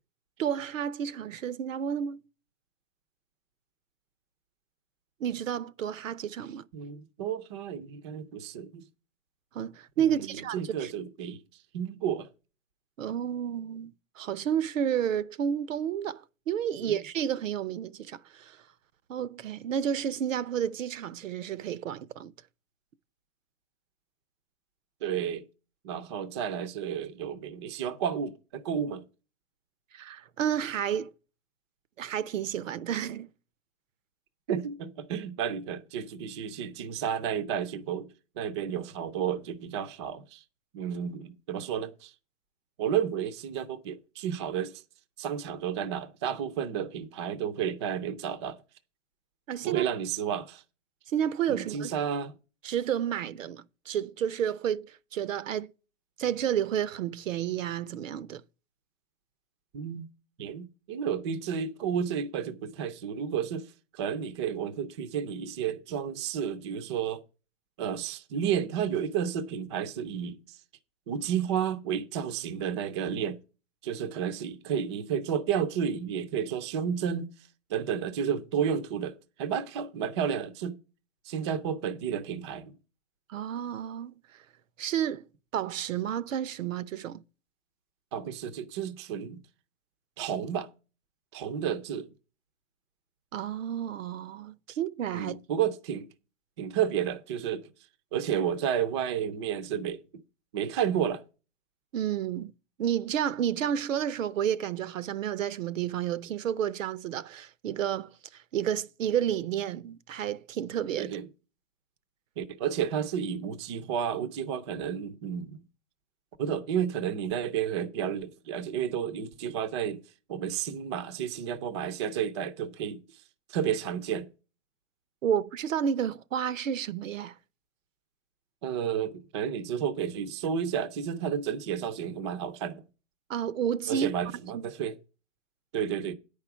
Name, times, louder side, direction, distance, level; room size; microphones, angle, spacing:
voice 1, 0.4-2.2 5.2-6.6 9.5-10.9 13.0-18.6 19.1-22.3 29.9-31.1 32.0-33.3 49.5-49.9 51.1-51.9 52.6-55.7 56.2-58.4 83.3-84.2 84.8-85.2 85.5-87.2 93.3-95.4 101.9-102.5 102.8-111.1 125.2-127.3 133.3-134.1 134.5-134.6, right 9 dB, 80° right, 0.8 m, -31 dB
voice 2, 6.7-8.8 10.0-11.4 11.7-12.3 16.8-17.0 25.0-25.4 25.8-29.0 34.5-38.1 38.4-40.4 40.7-42.1 42.8-44.8 45.2-48.6 49.6-50.6 51.5-52.3 59.7-60.1 60.4-67.2 67.8-70.6 71.1-73.4 73.8-77.3 77.7-80.8 81.3-82.7 88.1-89.4 90.2-90.7 91.3-92.1 94.7-94.8 95.1-96.1 96.6-97.7 98.1-100.0 100.5-101.2 111.0-111.3 112.4-115.6 116.4-120.0 120.3-123.0 123.5-124.3 128.6-132.8 133.9-134.9 135.7-136.1, right 8 dB, 25° right, 0.4 m, -31 dB
9.7 x 4.8 x 6.8 m
hypercardioid pair, 155°, 38 cm